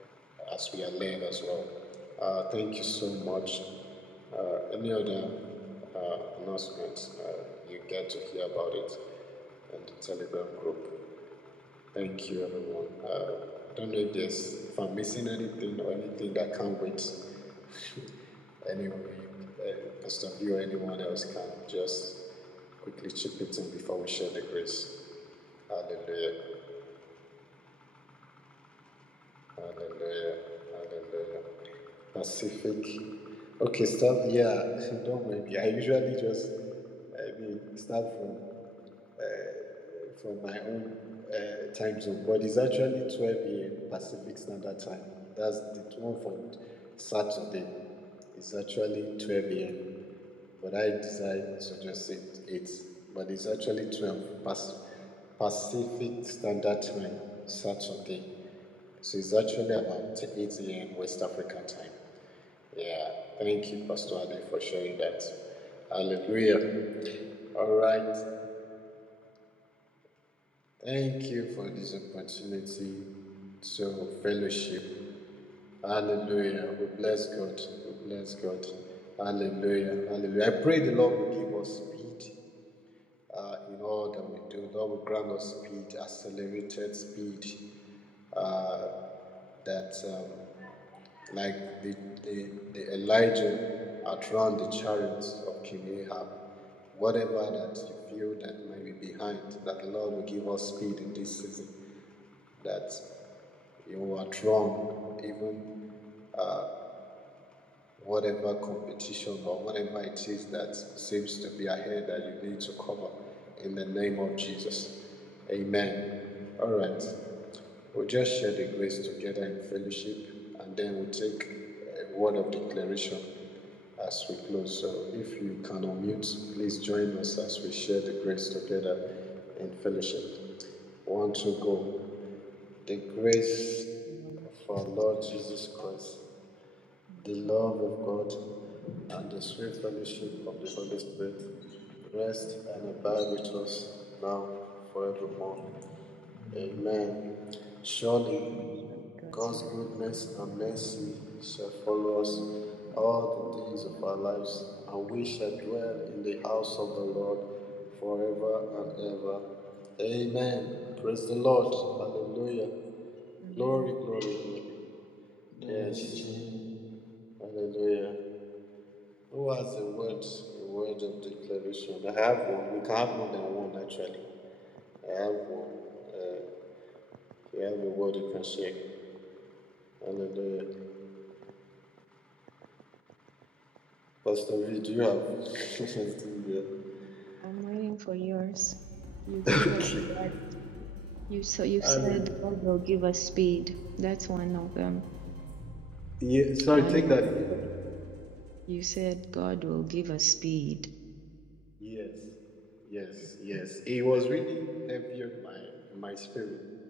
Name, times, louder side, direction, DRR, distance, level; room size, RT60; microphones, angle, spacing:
voice 1, 0.0-1.7 2.2-3.6 4.3-5.4 5.8-9.2 9.6-11.6 11.9-19.3 19.5-24.9 25.7-26.4 27.9-28.3 29.3-36.7 37.1-38.4 39.2-40.9 41.2-46.4 47.0-47.7 48.3-49.8 50.6-52.8 53.1-55.1 55.4-58.3 59.0-61.9 62.7-66.6 67.0-67.3 67.5-68.2 70.8-73.1 73.6-74.8 75.8-78.7 79.2-82.3 83.3-87.6 88.3-88.9 89.6-90.8 91.1-93.6 94.0-96.3 96.9-97.8 98.1-101.7 102.6-103.0 103.8-104.8 105.2-105.7 106.3-106.7 108.0-115.2 115.5-116.0 116.6-117.1 117.5-117.6 117.9-120.2 120.5-121.5 121.8-123.3 124.0-129.3 129.6-130.3 130.6-130.8 131.1-131.9 132.8-133.8 134.5-136.2 137.2-138.4 139.1-140.3 140.6-141.4 142.1-145.6 146.5-147.2 147.5-148.5 149.3-151.1 151.4-157.4 158.0-159.4 160.0-160.7 161.0-162.7 163.6-164.6 165.7-166.1 167.4-168.2 169.3-174.2 175.0-175.8 176.0-176.5 177.5-178.8 180.0-180.7 184.2-187.8 189.4-190.0 191.8-192.3 196.2-197.5 201.8-202.1 202.8-206.6, left 1 dB, 5° left, 4 dB, 1.1 m, -33 dB
voice 2, 134.1-134.5 137.1-137.2 142.4-142.5 148.9-149.7 150.2-150.3 152.9-153.0 153.8-154.0 163.4-163.9 187.4-188.7 189.3-189.8 190.2-190.3 191.3-195.1 196.8-197.1 198.7-200.9 203.5-203.6, right 12 dB, 55° right, 18 dB, 0.4 m, -32 dB
voice 3, 138.2-139.0 139.5-139.8 140.1-141.5 141.8-142.0 142.7-143.5 144.1-144.2 145.0-145.8 146.2-146.9 148.3-148.9 149.2-151.2 152.6-153.0 153.5-154.4 154.7-155.2 156.6-157.0 157.3-157.5 158.5-159.0 160.5-161.1 161.7-162.0 165.5-166.6, left 3 dB, 85° left, -4 dB, 3.0 m, -46 dB
sound 1, 188.6-202.0, equal, 70° right, 3.8 m, -44 dB
16.5 x 15.5 x 3.3 m, 2.9 s
cardioid pair, 110°, 17 cm